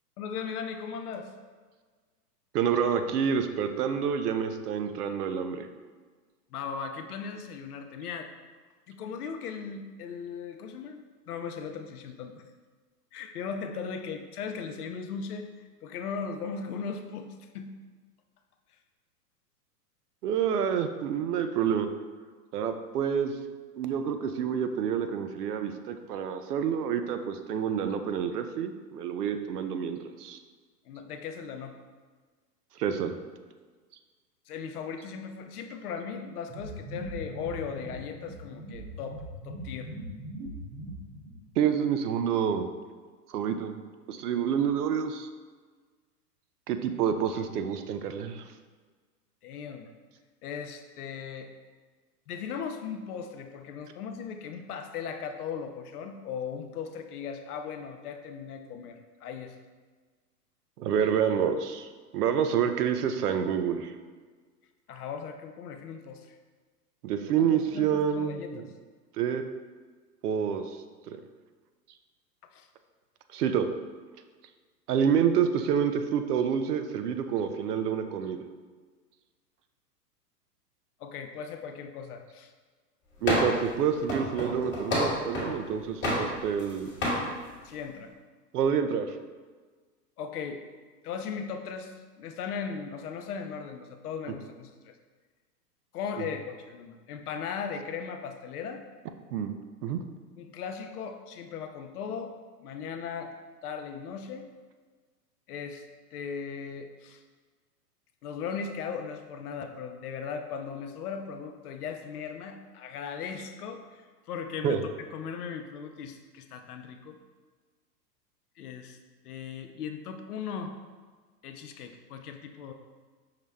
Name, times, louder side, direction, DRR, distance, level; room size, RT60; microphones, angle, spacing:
voice 1, 0.2-1.3 6.5-8.3 8.9-12.3 13.1-15.5 15.8-17.7 30.9-31.8 34.5-39.9 49.4-49.9 50.4-51.5 52.3-59.6 64.9-66.4 67.4-68.7 72.5-72.7 81.0-82.5 87.6-88.1 90.2-90.6 91.0-94.9 95.9-98.8 100.4-102.3 102.6-103.3 103.6-104.5 105.5-105.8 106.1-107.2 108.2-117.2 118.6-119.0 119.2-120.7 121.4-122.7, left 6 dB, 65° left, 6 dB, 0.6 m, -38 dB
voice 2, 2.5-5.7 20.2-21.9 22.5-23.3 23.8-30.4 32.8-33.1 41.6-42.7 43.3-43.8 44.1-45.3 46.7-48.4 60.8-61.9 62.1-63.9 67.0-68.6 69.2-69.4 70.2-70.6 71.1-71.2 73.3-73.7 74.9-78.4 83.2-86.9 88.5-89.1 99.3-99.5 99.8-100.0 114.6-114.8, right 8 dB, 70° right, 8 dB, 0.5 m, -28 dB
sound 1, 36.5-41.5, right 1 dB, 35° right, 0.8 m, -41 dB
sound 2, 83.3-83.7 84.1-85.6 86.0-86.7 87.0-87.3, left 1 dB, 20° left, 1.2 m, -28 dB
5.6 x 2.1 x 3.4 m, 1.4 s
hypercardioid pair, 125°, 49 cm